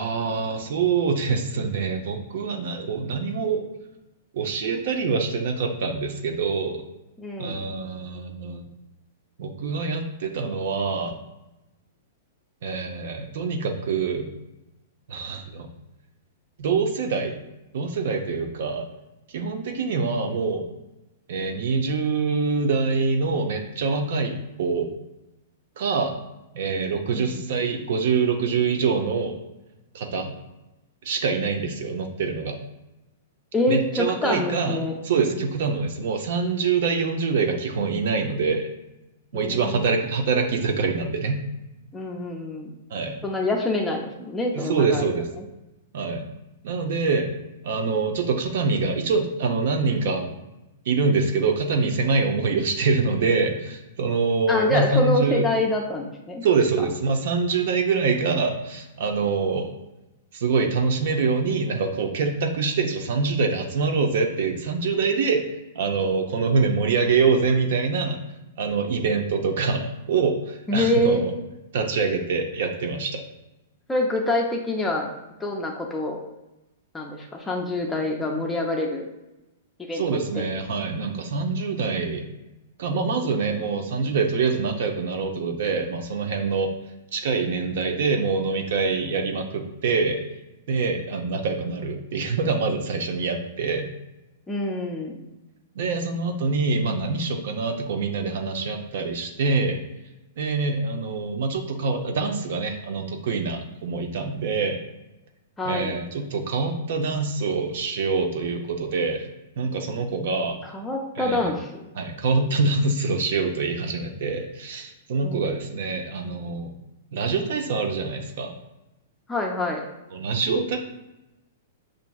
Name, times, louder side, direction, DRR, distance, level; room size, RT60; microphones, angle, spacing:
voice 1, 0.0-3.6 4.3-6.8 7.4-8.6 9.4-11.1 12.6-14.3 15.1-15.7 16.6-17.4 17.7-18.8 19.3-20.6 21.3-24.3 24.6-24.9 25.8-26.2 26.5-29.3 29.9-30.3 31.0-32.6 33.7-34.8 35.0-38.7 39.3-41.4 42.9-43.2 44.5-45.3 45.9-46.3 46.6-47.3 47.6-50.3 50.9-55.5 56.4-59.7 60.3-68.2 68.6-71.3 71.7-73.2 79.9-82.3 82.8-86.7 87.1-90.2 90.7-93.9 95.8-99.8 100.4-104.8 105.6-109.3 109.6-110.6 111.2-111.5 112.0-116.7 117.1-118.5 120.1-120.8, right 4 dB, 65° right, 4 dB, 0.6 m, -25 dB
voice 2, 7.2-7.7 27.1-27.4 33.5-34.9 35.3-35.4 39.3-39.9 41.9-42.7 43.2-45.1 54.5-56.4 70.7-71.2 73.9-75.1 75.4-76.2 76.9-79.1 79.9-80.0 80.4-80.5 94.5-95.2 105.6-105.9 110.6-111.7 115.2-115.6 119.3-119.8, left 1 dB, 10° left, 0 dB, 0.6 m, -26 dB
5.8 x 2.5 x 2.3 m, 0.97 s
hypercardioid pair, 135°, 0 cm